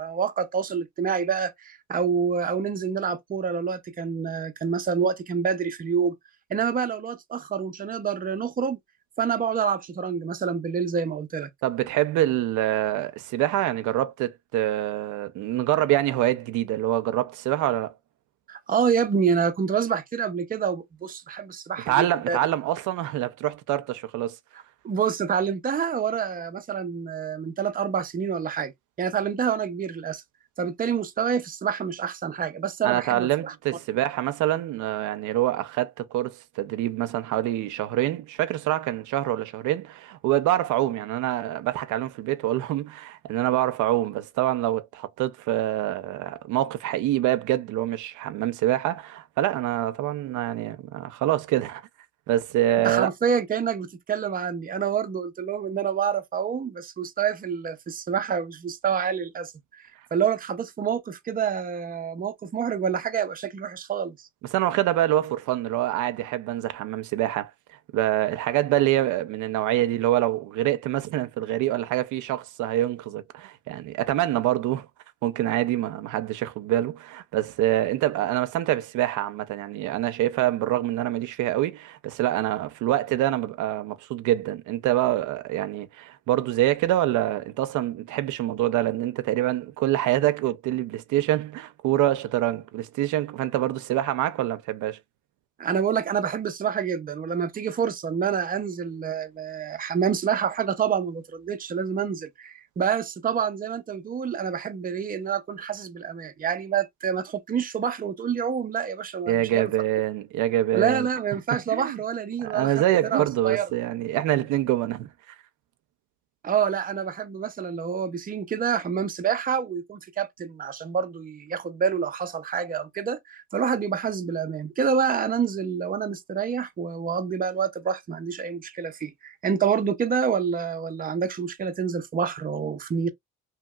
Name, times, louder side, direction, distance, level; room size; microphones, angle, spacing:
voice 1, 0.0-6.1 6.5-8.8 9.2-11.5 18.5-22.4 24.8-28.7 29.0-30.2 30.6-33.5 52.8-59.8 60.1-64.3 95.6-109.7 110.7-113.7 116.4-133.1, right 7 dB, 30° right, 0.5 m, -27 dB
voice 2, 11.6-17.9 21.9-24.4 32.8-51.8 52.3-53.1 64.5-67.5 67.9-74.9 75.2-95.0 109.3-111.1 111.7-112.0 112.4-115.1, right 14 dB, 80° right, 0.5 m, -25 dB
2.8 x 2.8 x 2.2 m
cardioid pair, 90°, 30 cm